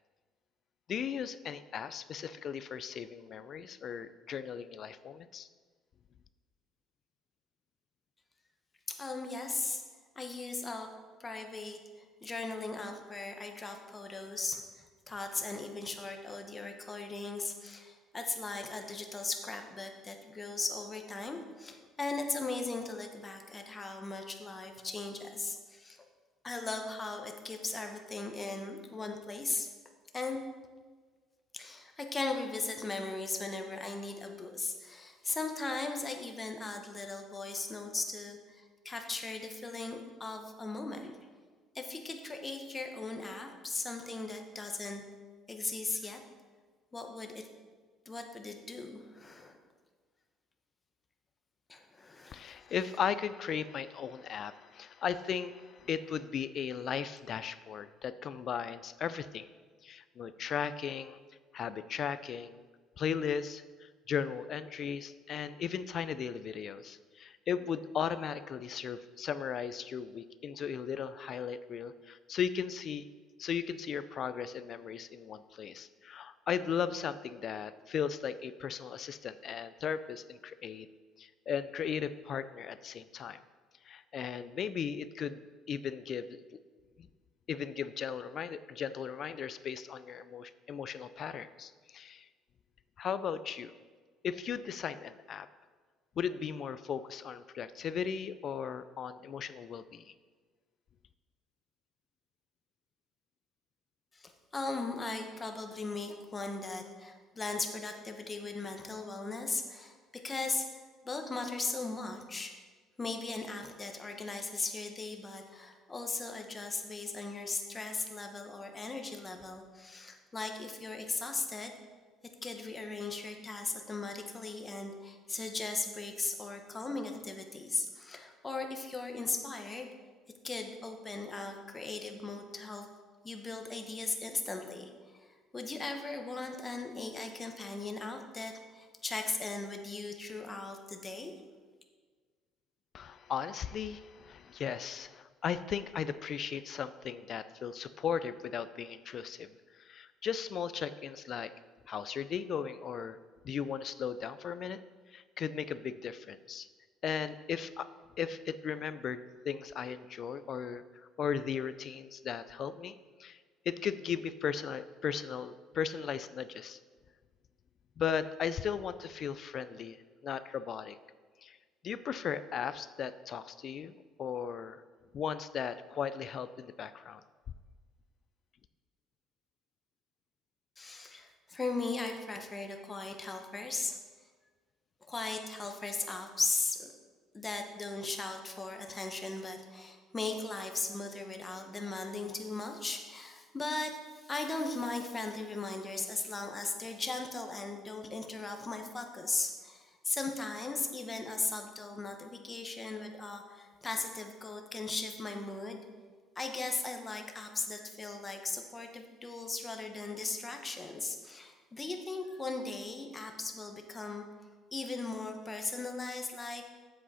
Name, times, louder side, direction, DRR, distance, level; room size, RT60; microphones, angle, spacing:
voice 1, 0.9-5.5 52.3-59.5 59.8-61.2 61.5-62.6 63.0-73.1 73.4-80.9 81.2-83.4 83.8-85.4 85.7-86.6 87.0-87.1 87.5-92.3 93.0-93.7 94.2-95.5 96.2-100.1 142.9-151.5 151.9-153.2 153.4-154.8 155.1-156.7 157.0-157.9 158.2-160.8 161.2-163.4 163.7-166.8 168.0-170.0 170.2-171.0 171.4-171.6 171.8-174.8 175.1-177.2, left 7 dB, 40° left, 14 dB, 0.3 m, -37 dB
voice 2, 8.9-9.8 10.2-10.9 11.2-11.8 12.2-26.0 26.4-29.7 30.1-30.4 31.5-41.1 41.7-45.0 45.5-46.2 46.9-47.5 48.1-49.6 51.7-52.4 104.1-110.7 111.0-112.5 113.0-121.7 122.4-129.9 130.4-132.9 133.2-134.9 135.5-141.3 180.8-184.0 185.1-186.9 187.3-205.8 206.4-214.3 214.7-216.7, left 3 dB, 20° left, 4 dB, 0.9 m, -38 dB
7.7 x 7.5 x 4.1 m, 1.5 s
cardioid pair, 150°, 0 cm